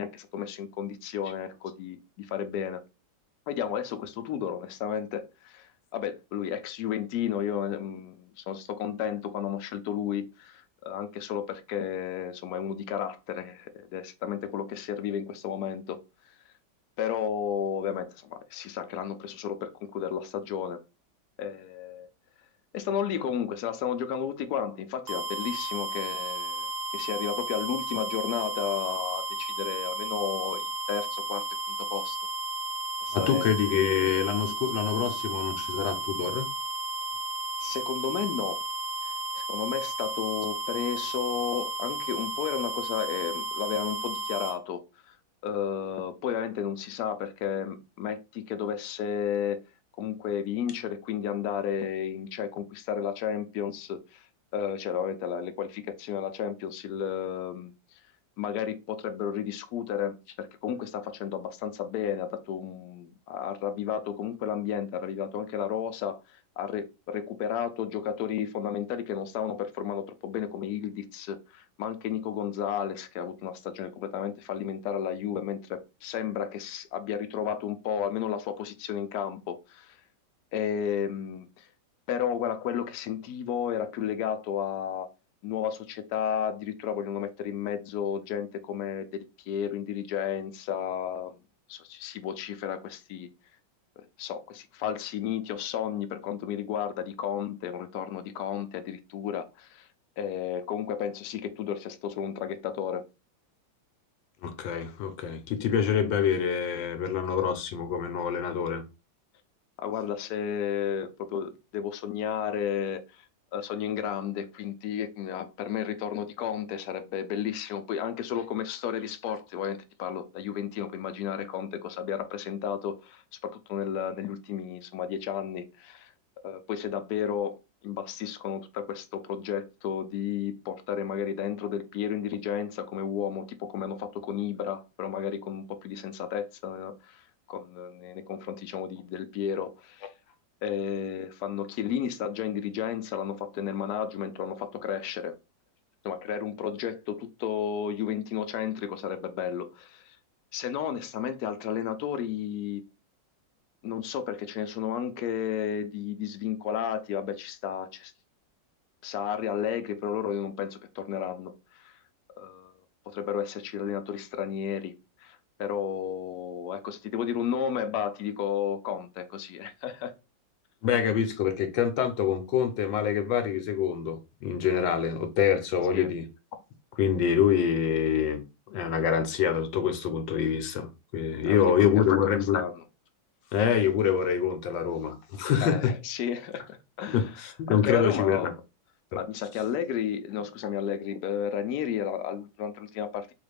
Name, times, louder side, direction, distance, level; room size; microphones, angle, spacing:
voice 1, 0.0-2.8 3.5-16.0 17.0-20.8 21.4-22.1 22.7-32.2 33.0-33.5 37.6-38.6 39.0-45.1 45.4-49.6 50.0-54.3 54.5-57.7 58.4-80.0 80.5-81.7 82.1-85.1 85.4-91.4 91.7-93.3 94.0-99.9 100.2-103.0 109.8-113.2 113.5-126.1 126.4-137.2 137.5-140.1 140.6-145.4 146.0-150.2 150.5-152.8 153.8-158.1 159.0-161.9 162.4-162.7 163.1-164.9 165.2-170.1 175.9-176.1 181.4-182.0 182.3-182.8 185.6-187.2 187.7-188.5 189.2-193.3, left 9 dB, 70° left, 1.0 m, -32 dB
sound 1, 25.1-44.6, right 1 dB, 90° right, 1.7 m, -33 dB
voice 2, 33.1-36.5 104.4-108.8 170.8-176.2 177.0-182.6 183.5-185.9 187.1-188.5 189.1-189.2, left 8 dB, 85° left, 1.4 m, -26 dB
3.9 x 2.4 x 3.3 m
omnidirectional pair, 2.1 m